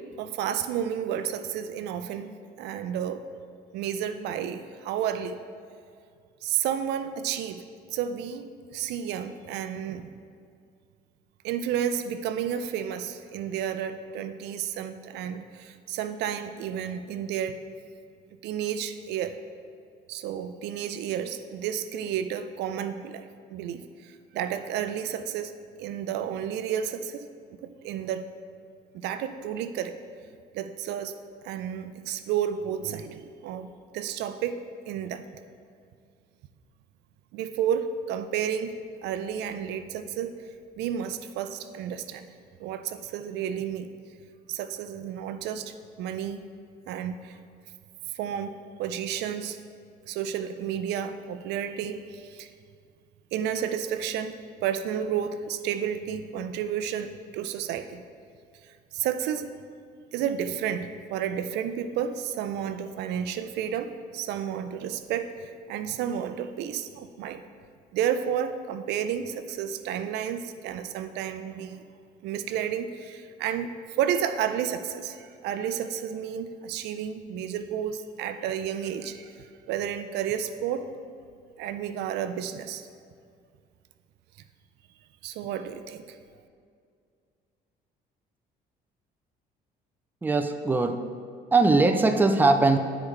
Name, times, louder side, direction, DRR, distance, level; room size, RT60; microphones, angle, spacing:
voice 1, 0.2-3.2 3.7-5.4 6.4-7.6 7.9-10.1 11.4-17.6 18.4-19.4 20.1-25.5 25.8-27.3 27.6-28.3 28.9-30.0 30.5-31.1 31.4-35.4 37.3-38.7 39.0-40.3 40.8-42.3 42.6-43.9 44.5-46.4 46.9-47.4 48.1-49.6 50.1-52.5 53.3-54.3 54.6-58.0 58.6-59.5 60.1-67.4 67.9-71.8 72.2-80.9 81.6-82.9 85.2-86.2, right 9 dB, 80° right, 10 dB, 0.5 m, -31 dB
voice 2, 90.2-91.0 91.5-92.8, right 3 dB, 10° right, 6 dB, 0.5 m, -20 dB
11.5 x 4.9 x 3.2 m, 2.2 s
cardioid pair, 110°, 17 cm